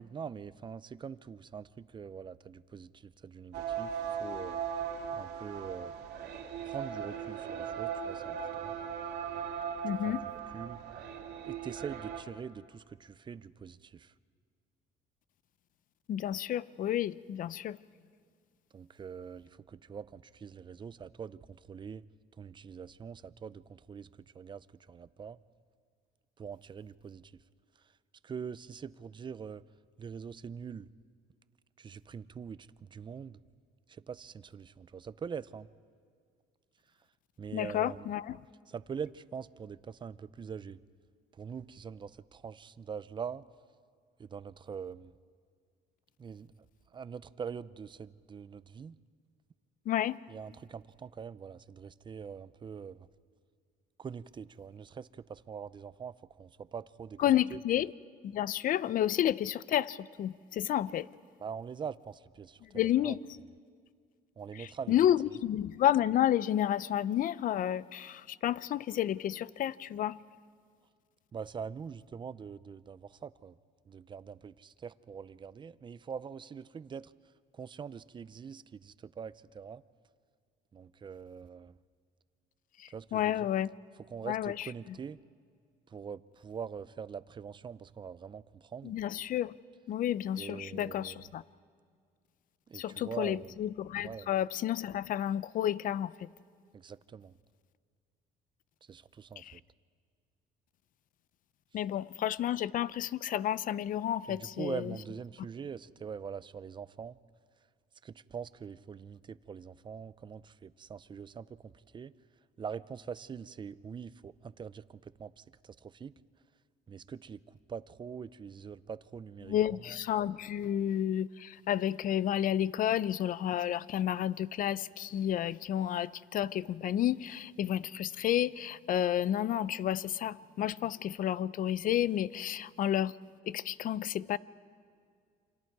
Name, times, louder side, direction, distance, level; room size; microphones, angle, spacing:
voice 1, 0.0-4.6 5.1-5.9 6.7-8.7 10.0-10.2 10.5-10.8 11.5-14.1 18.7-22.0 22.4-24.1 24.3-25.4 26.4-27.3 28.2-29.6 30.0-30.9 31.8-33.4 33.9-35.7 37.4-38.1 38.7-40.8 41.3-43.5 44.2-45.2 46.2-46.5 46.9-49.0 50.3-53.1 54.0-57.6 61.4-63.2 64.4-65.1 71.3-73.5 73.9-77.1 77.5-79.8 80.7-81.8 82.9-83.5 84.1-85.2 85.9-88.9 90.4-91.2 92.7-93.5 94.0-94.3 96.7-97.4 98.9-99.6 104.3-107.2 108.0-112.1 112.6-116.1 116.9-117.4 117.7-119.6 119.8-120.0, right 6 dB, 30° right, 0.6 m, -43 dB
sound 1, 3.5-12.2, right 8 dB, 80° right, 2.5 m, -38 dB
voice 2, 9.8-10.2 16.1-17.8 37.5-38.4 49.9-50.2 57.2-57.9 58.2-61.1 62.6-63.2 64.6-70.2 82.8-83.7 84.3-84.7 88.8-89.5 89.9-91.4 92.7-96.3 99.4-99.5 101.7-104.9 119.5-133.2 133.5-134.4, left 11 dB, 55° left, 0.5 m, -31 dB
28.5 x 26.0 x 4.7 m
cardioid pair, 110°, 17 cm